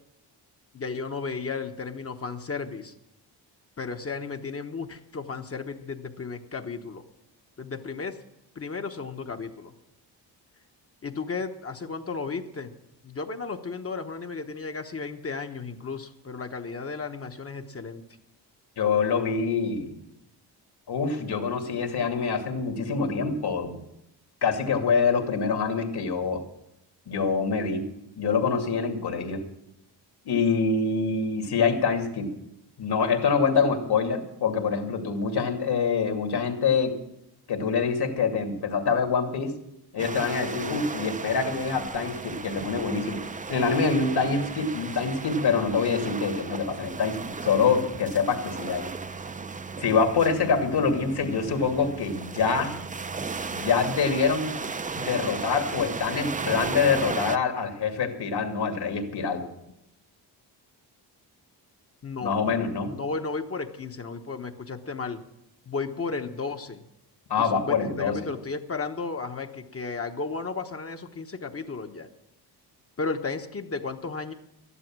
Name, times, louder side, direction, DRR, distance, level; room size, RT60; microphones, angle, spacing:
voice 1, 0.7-2.9 3.8-7.0 7.6-8.2 8.5-9.7 11.0-12.7 13.0-18.0 62.0-62.3 62.9-65.2 65.7-66.8 67.4-72.1 73.0-74.3, left 4 dB, 35° left, 5 dB, 1.0 m, -34 dB
voice 2, 18.8-20.0 20.9-23.8 24.4-26.4 27.1-27.8 28.2-29.4 30.2-32.3 32.8-37.0 37.5-39.5 39.9-43.2 43.5-48.9 49.8-52.7 53.5-54.5 54.9-59.4 62.2-62.9 67.3-68.3, left 5 dB, 65° left, 4 dB, 2.6 m, -25 dB
sound 1, 40.0-57.4, right 4 dB, 20° right, 0.5 m, -35 dB
13.5 x 11.0 x 7.5 m, 0.84 s
cardioid pair, 125°, 42 cm